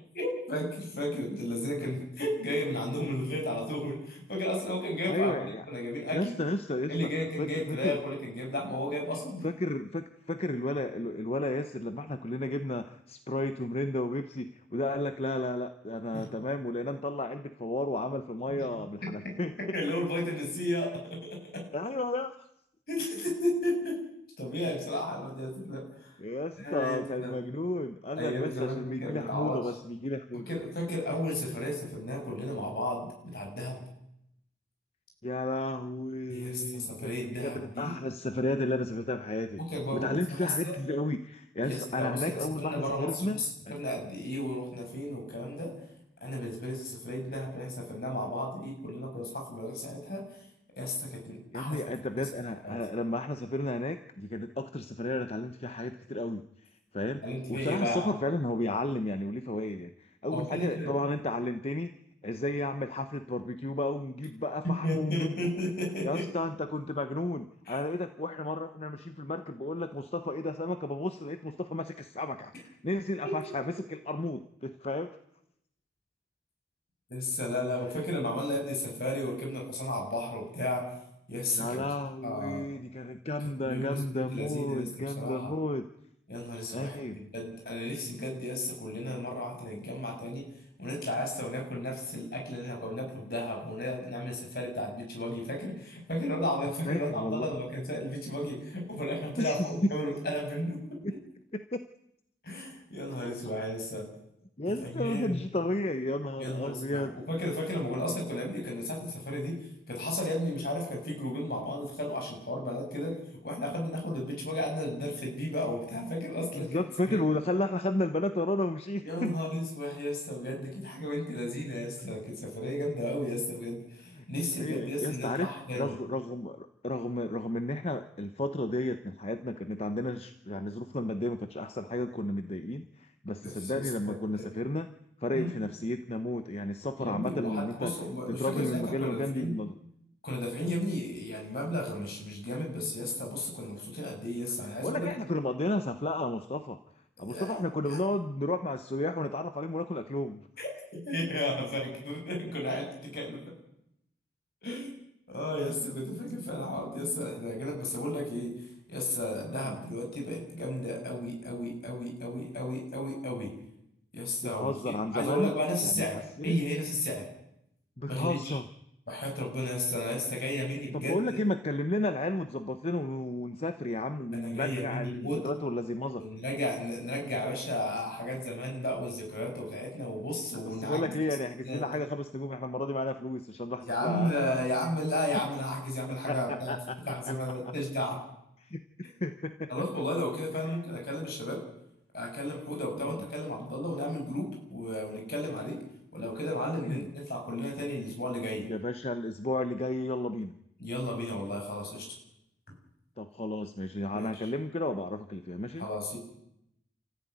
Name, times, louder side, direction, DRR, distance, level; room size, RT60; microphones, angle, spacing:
voice 1, 0.1-6.3 6.9-9.5 16.1-16.3 18.5-18.6 19.0-19.1 19.7-21.7 22.9-24.0 24.4-26.1 26.6-27.4 28.2-29.7 30.3-33.8 36.3-37.9 39.6-40.8 41.6-45.7 46.2-50.2 50.8-51.8 52.2-52.3 52.6-52.8 57.2-58.1 60.3-60.9 64.6-66.3 67.7-67.8 73.2-73.4 77.1-80.9 81.3-81.8 82.2-82.7 83.6-85.5 86.3-90.5 90.8-101.2 102.4-104.1 104.8-105.4 106.4-109.6 109.9-117.2 119.0-125.9 133.4-134.2 135.3-135.5 137.0-139.5 140.2-145.1 147.2-147.6 147.9-148.0 150.6-153.4 154.6-155.0 155.3-158.5 158.9-163.6 164.1-167.3 168.1-168.6 169.1-171.2 174.3-175.4 176.2-181.0 181.6-181.9 183.9-186.8 187.1-188.2 189.7-191.6 192.1-195.8 196.1-198.7 200.8-202.1 204.1-204.5 205.8-206.2, left 1 dB, 55° left, 2 dB, 7.4 m, -34 dB
voice 2, 5.1-5.6 6.1-7.1 7.4-8.0 9.4-19.5 21.7-22.5 26.2-30.5 35.2-39.6 39.9-43.4 43.7-43.8 51.5-57.2 57.5-61.9 62.2-65.5 66.0-75.1 81.5-85.9 86.7-87.2 96.8-97.5 99.4-99.9 101.0-101.1 101.5-101.8 103.2-103.5 104.6-107.2 116.4-119.3 124.1-124.3 124.5-125.5 125.7-134.9 135.2-137.9 138.3-139.8 144.8-146.8 147.2-150.4 159.5-159.8 164.4-165.5 165.8-166.0 166.4-166.5 168.0-168.7 170.9-176.2 180.6-184.3 186.3-187.0 187.3-187.4 188.6-189.7 193.0-193.1 196.8-197.1 198.6-200.6 203.2-205.9, left 1 dB, 35° left, 10 dB, 0.9 m, -33 dB
27.0 x 14.5 x 9.5 m, 0.79 s
head